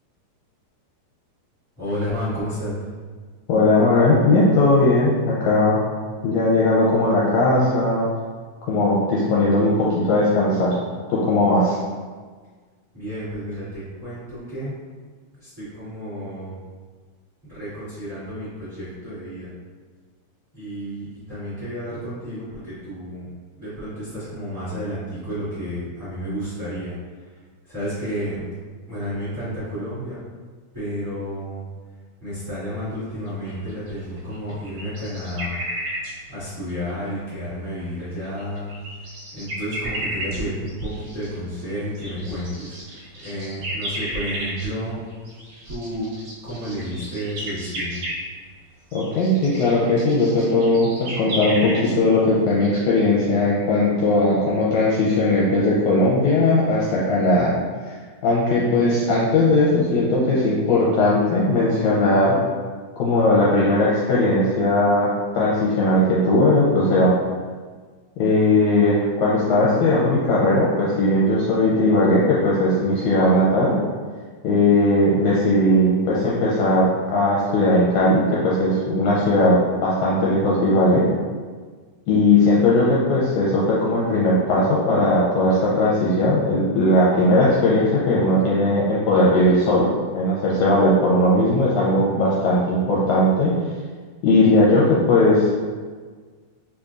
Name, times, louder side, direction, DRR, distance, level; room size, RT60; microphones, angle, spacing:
voice 1, 1.8-2.8 12.9-14.8 15.4-16.6 17.5-19.5 20.5-23.3 23.6-26.9 27.6-28.4 28.9-30.2 30.7-31.6 32.2-35.6 36.3-38.7 39.0-45.0 45.7-46.1 46.4-48.0, equal, 40° right, -14 dB, 1.2 m, -31 dB
voice 2, 3.5-5.8 6.2-8.1 8.7-10.7 11.1-11.8 48.9-57.5 58.2-62.4 63.0-67.1 68.2-73.7 74.4-81.1 82.1-89.9 90.1-93.5 94.2-95.6, left 2 dB, 80° left, -6 dB, 1.6 m, -18 dB
sound 1, 33.5-33.9 34.2-36.1 36.9-37.0 38.2-40.4 40.7-41.4 41.8-48.2 48.9-51.9, equal, 75° right, 1.3 m, -33 dB
5.1 x 2.5 x 2.4 m, 1.5 s
omnidirectional pair, 3.6 m